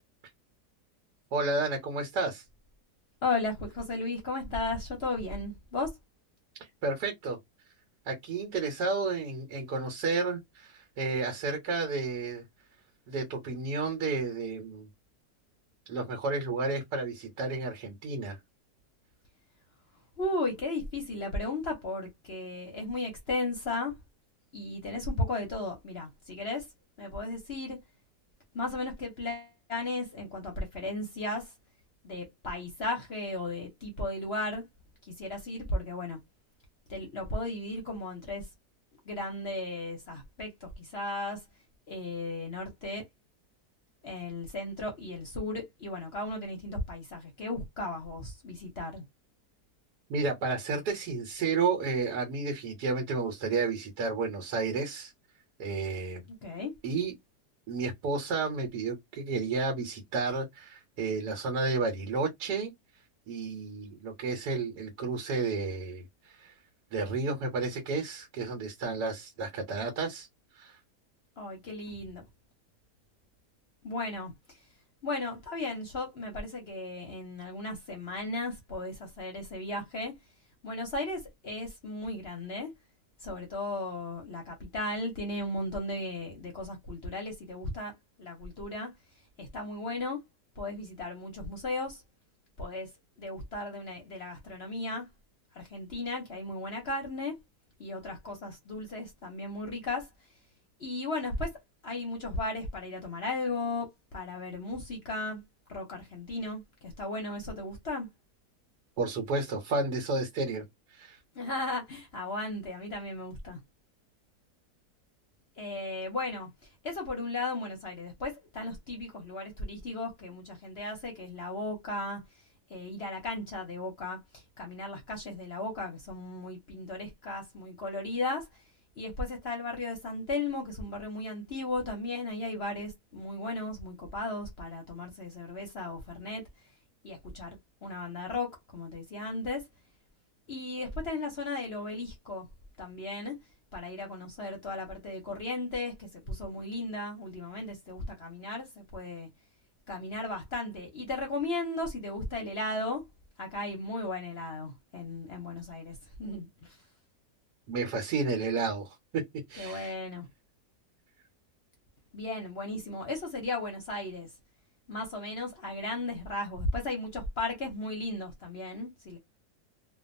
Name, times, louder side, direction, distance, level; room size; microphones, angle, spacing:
voice 1, 1.3-2.4 6.8-7.4 8.1-12.4 13.1-14.9 15.9-18.4 50.1-55.1 55.6-56.2 56.8-57.1 57.7-62.7 63.3-66.5 66.9-70.3 70.5-70.8 109.0-110.6 110.9-111.2 157.7-159.2 159.5-159.9, right 3 dB, 80° right, 1.3 m, -31 dB
voice 2, 3.2-5.9 20.2-24.0 24.5-26.7 27.0-27.8 28.5-31.5 32.0-34.6 35.0-36.2 36.9-38.5 39.0-41.4 41.9-43.0 44.0-49.0 56.4-56.7 71.4-72.3 73.8-74.6 75.0-80.1 80.6-82.7 83.2-87.9 88.2-88.9 89.4-90.2 90.6-92.0 92.6-92.9 93.2-95.1 95.5-97.3 97.8-100.1 100.8-101.5 101.8-105.4 105.7-108.1 111.3-113.6 115.6-122.2 122.7-128.6 129.0-136.4 137.0-139.6 140.5-142.5 142.8-143.4 143.7-149.3 149.9-153.0 153.4-156.8 159.5-160.3 162.1-164.3 164.9-169.2, left 2 dB, 55° left, 0.7 m, -35 dB
2.8 x 2.2 x 2.5 m
omnidirectional pair, 1.8 m